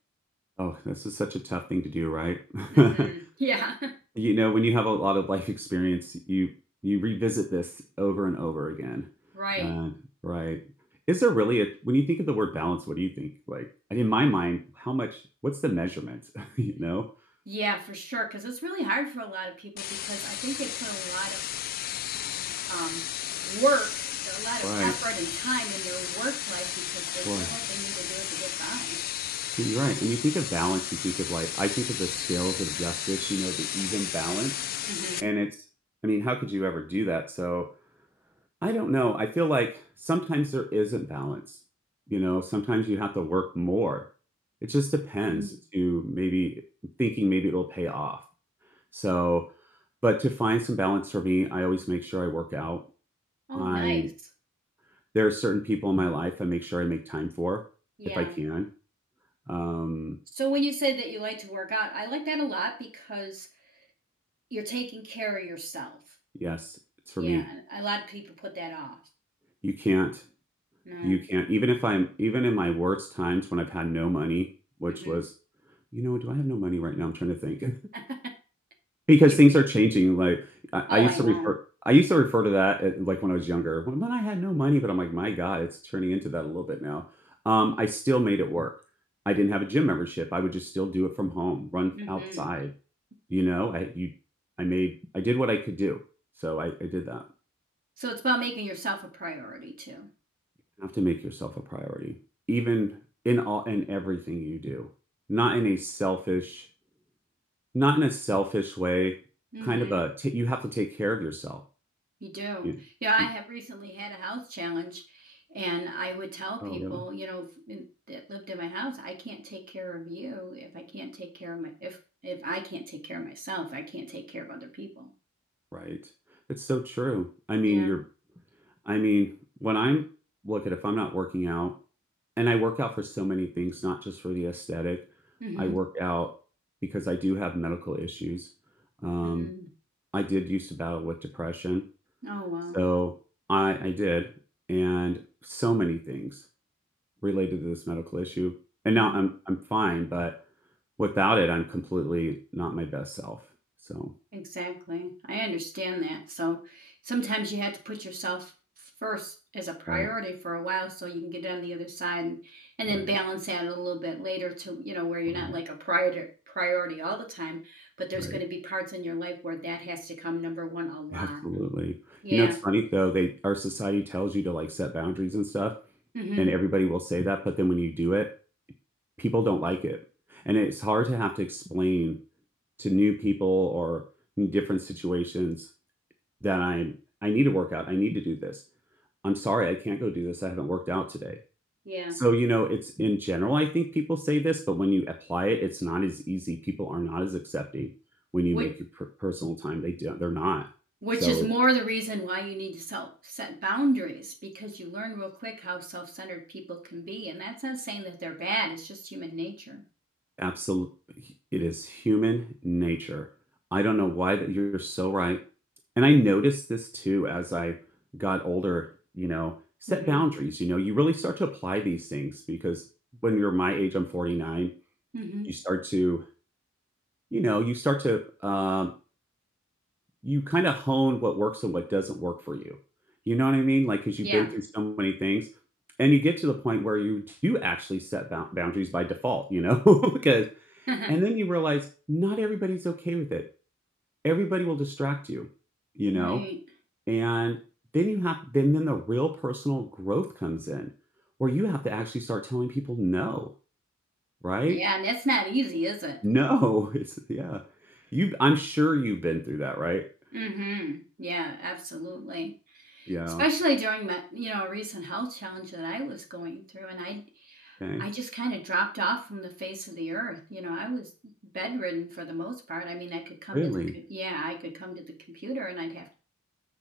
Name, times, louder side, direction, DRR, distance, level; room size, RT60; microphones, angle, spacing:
voice 1, 0.6-3.1 4.2-6.5 6.8-9.1 9.6-9.9 10.2-10.6 11.1-17.1 24.6-24.9 27.2-27.6 29.6-34.7 35.2-35.5 36.0-37.7 38.6-41.6 42.1-44.1 44.6-46.6 47.0-48.2 48.9-49.5 50.0-52.8 53.5-54.1 55.1-57.6 58.1-58.7 59.5-60.2 66.4-66.8 67.1-67.4 69.6-70.2 71.0-74.5 74.8-75.3 75.9-77.8 79.1-81.6 81.9-87.0 87.4-88.7 89.3-92.7 93.3-94.1 94.6-96.0 96.4-97.2 100.8-102.2 102.5-103.0 103.2-104.9 105.3-106.6 107.7-109.2 109.6-111.6 112.6-112.8 116.6-117.0 125.7-126.0 126.6-128.0 128.9-129.3 129.6-130.0 130.4-131.7 132.4-135.0 135.6-136.3 136.9-138.5 139.0-139.5 140.1-141.8 142.7-143.1 143.5-144.3 144.7-146.4 147.2-148.5 148.8-150.3 151.0-153.4 153.9-154.1 159.9-160.1 165.4-165.5 168.2-168.4 171.1-175.8 176.4-178.3 179.2-180.0 180.3-182.2 182.8-184.0 184.4-185.7 186.4-186.9 187.2-188.6 189.2-191.4 192.1-197.9 198.3-198.7 199.2-200.7 201.2-201.5 210.4-210.9 211.2-213.3 213.7-215.4 216.0-217.8 218.2-218.9 219.2-219.5 219.8-222.8 223.2-224.7 225.5-226.3 227.3-228.9 230.2-232.8 233.3-235.5 236.0-240.5 240.7-243.4 244.2-245.5 246.0-246.4 247.1-247.6 247.9-250.9 251.4-253.5 254.4-254.8 256.2-257.6 258.1-260.1 263.1-263.4 267.8-268.0 273.5-273.9, equal, 10° right, 5 dB, 0.8 m, -27 dB
voice 2, 2.7-3.9 9.3-9.7 17.5-21.4 22.7-23.0 23.4-29.0 34.9-35.3 45.3-45.6 53.5-54.1 58.0-58.4 60.3-63.5 64.5-66.0 67.2-69.0 70.8-71.2 74.9-75.2 77.9-78.0 79.3-79.5 80.9-81.5 91.9-92.5 98.0-100.1 109.5-110.1 112.2-112.7 113.0-122.0 122.2-125.1 127.6-128.0 135.4-135.8 139.2-139.7 142.2-142.9 148.9-149.2 154.3-158.5 159.0-171.4 172.2-172.6 176.1-176.5 191.9-192.2 198.5-198.7 201.0-209.8 219.9-220.2 225.1-225.5 234.2-234.5 240.9-241.1 246.1-246.6 254.6-256.2 260.3-262.5 262.8-271.1 271.5-273.7 274.1-276.1, right 1 dB, 45° right, 3 dB, 2.4 m, -32 dB
sound 1, 19.8-35.2, left 12 dB, 45° left, 0.5 m, -33 dB
7.7 x 6.4 x 5.9 m, 0.35 s
head